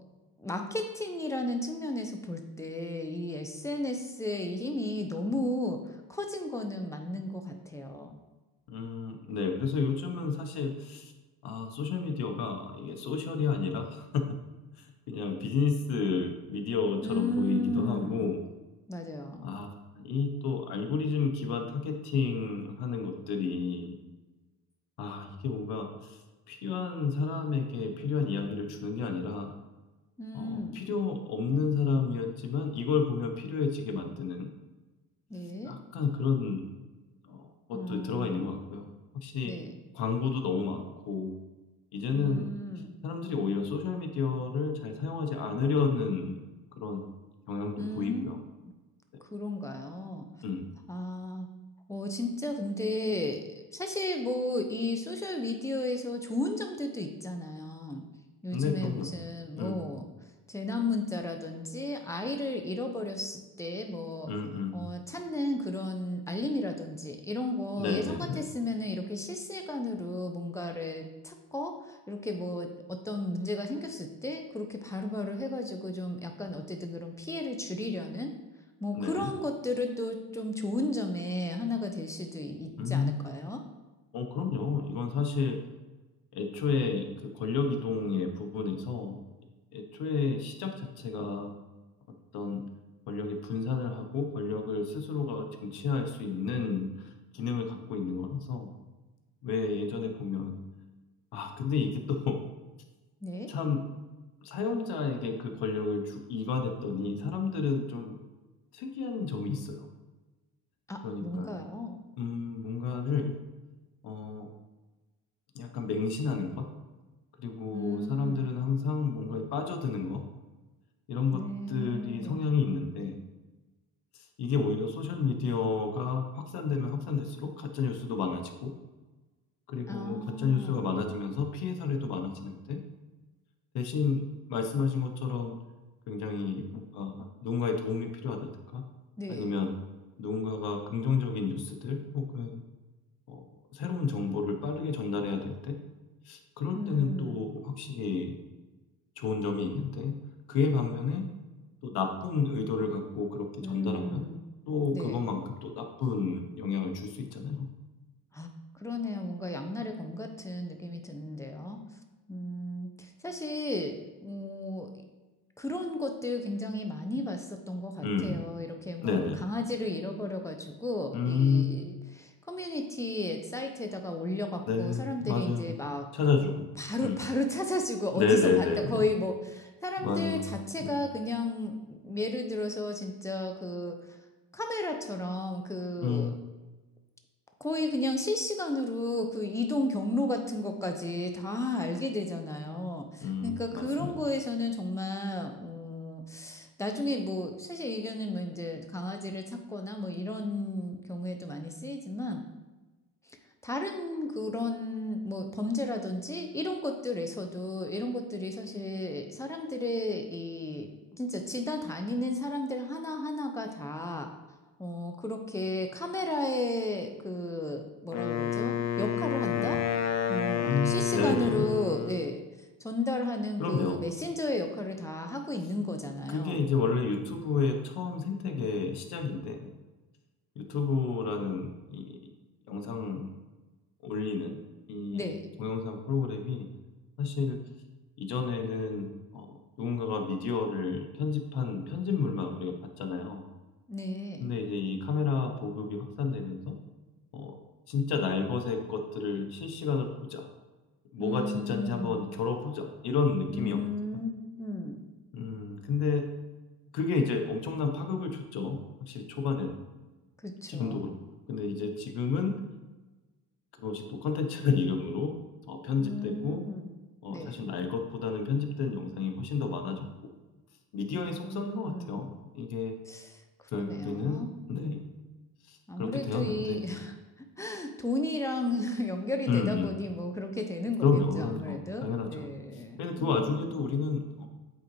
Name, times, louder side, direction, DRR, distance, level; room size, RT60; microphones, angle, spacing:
voice 1, 0.4-8.2 17.0-18.3 18.9-19.6 30.2-30.8 35.3-35.7 37.7-38.5 39.4-39.8 42.1-42.9 47.8-48.3 48.6-48.7 49.3-50.3 50.9-51.5 51.9-58.0 58.4-60.1 60.5-64.3 64.7-78.3 78.8-83.6 103.2-103.5 110.9-112.0 117.7-118.5 121.3-122.5 129.9-130.9 139.2-139.5 146.7-147.4 153.6-154.4 154.9-155.2 158.3-158.5 158.7-161.8 162.3-164.9 165.6-176.1 176.8-184.2 184.5-186.3 187.6-202.4 203.3-203.4 203.6-214.3 214.8-219.8 220.3-222.4 222.8-226.6 235.1-235.4 243.9-244.4 251.2-252.3 253.5-254.3 254.6-255.0 260.4-261.2 266.0-266.9 267.3-267.7 271.2-272.2 273.1-273.3 273.7-274.5 275.9-277.1 277.6-283.6, left 2 dB, 5° left, 4 dB, 0.8 m, -34 dB
voice 2, 8.7-11.1 11.4-14.2 14.8-18.4 19.4-24.0 25.0-26.2 26.5-29.5 30.3-34.5 35.6-36.6 37.2-38.9 39.1-39.5 39.9-41.3 41.9-42.5 43.0-46.4 46.8-48.4 50.4-50.6 58.5-59.1 59.5-59.8 64.3-64.8 67.8-68.4 78.9-79.3 82.8-83.3 84.1-85.6 86.3-89.2 89.7-91.5 92.3-92.6 93.1-98.7 99.4-100.6 101.3-102.4 103.5-103.8 104.4-108.2 108.7-109.9 111.0-111.5 112.2-113.4 114.0-114.5 115.5-116.6 117.4-120.2 121.1-121.4 121.7-123.2 124.4-128.7 129.7-132.8 133.7-135.6 136.1-138.8 139.3-139.7 140.2-142.6 143.3-143.4 143.7-145.7 146.3-148.4 149.2-150.1 150.5-151.3 151.8-154.2 154.7-157.7 168.0-168.4 169.0-169.4 171.1-171.8 174.7-175.8 176.1-176.7 177.0-177.2 178.1-179.1 180.0-180.4 180.8-181.0 186.0-186.3 193.2-194.1 219.5-219.8 220.6-221.7 223.6-224.0 226.3-229.7 230.6-232.2 232.7-233.3 234.0-234.6 234.9-235.2 235.6-236.7 237.2-237.6 238.2-243.4 244.4-246.7 247.3-247.6 247.9-250.5 251.1-253.8 255.3-256.3 256.9-259.7 260.7-261.1 261.5-262.5 263.8-265.3 265.7-266.6 267.2-270.1 270.9-272.9 273.7-274.4 274.7-275.0 275.7-276.8 279.5-279.9 281.0-282.5 282.7-284.5, left 5 dB, 75° left, 5 dB, 0.9 m, -31 dB
Wind instrument woodwind instrument, 218.1-222.3, left 10 dB, 45° left, 0.5 m, -30 dB
8.2 x 3.9 x 3.1 m, 1.2 s
supercardioid pair, 80°, 39 cm